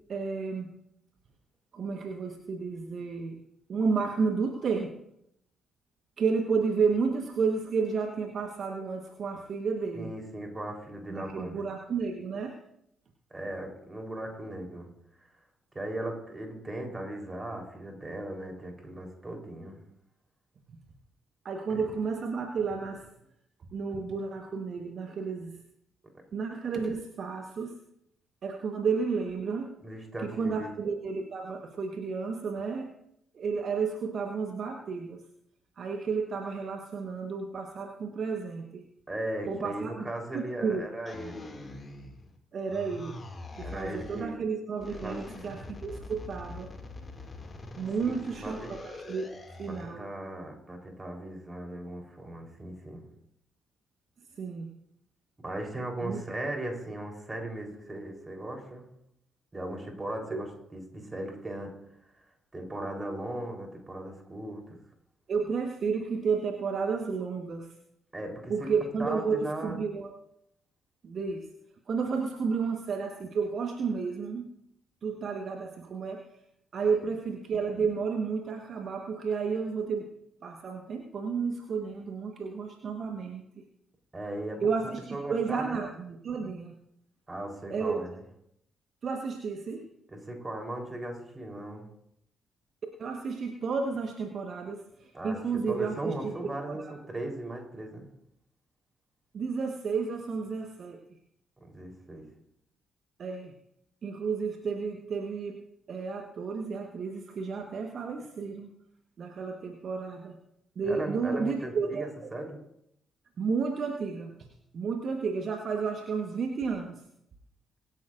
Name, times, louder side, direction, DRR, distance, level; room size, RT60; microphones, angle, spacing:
voice 1, 0.1-0.7 1.7-3.4 3.7-4.9 6.2-10.1 11.1-12.5 20.7-20.8 21.4-23.1 23.7-25.6 26.3-27.7 28.4-29.7 30.2-32.9 33.3-35.2 35.8-38.8 39.5-40.8 42.5-43.2 43.5-46.7 47.8-49.3 49.6-50.0 54.4-54.7 56.0-56.2 60.3-60.4 65.3-67.7 68.5-70.1 71.0-71.4 71.9-74.5 75.0-76.3 76.7-80.1 80.4-83.4 84.6-86.7 87.7-88.0 89.0-89.9 93.0-96.9 99.3-101.0 103.2-103.5 104.0-105.6 105.9-108.7 109.2-110.4 110.8-112.3 113.4-114.5 114.7-117.0, right 5 dB, 50° right, 4 dB, 1.4 m, -32 dB
voice 2, 9.9-11.5 13.3-14.9 15.2-15.3 15.7-19.8 21.7-21.8 29.8-30.7 39.1-41.5 43.6-44.3 45.0-45.5 48.1-48.7 49.7-53.0 55.4-58.9 59.5-61.7 62.5-64.8 68.1-68.7 69.0-69.8 84.1-84.7 85.1-85.8 87.3-88.2 90.1-91.9 95.1-95.4 95.7-98.1 101.6-102.3 110.9-112.6, right 1 dB, 25° right, 2 dB, 3.9 m, -38 dB
sound 1, 41.1-42.4 42.7-44.3 44.8-50.0, left 2 dB, 30° left, 2.4 m, -44 dB
24.0 x 10.5 x 2.6 m, 0.75 s
figure-of-eight pair, 40°, 0 cm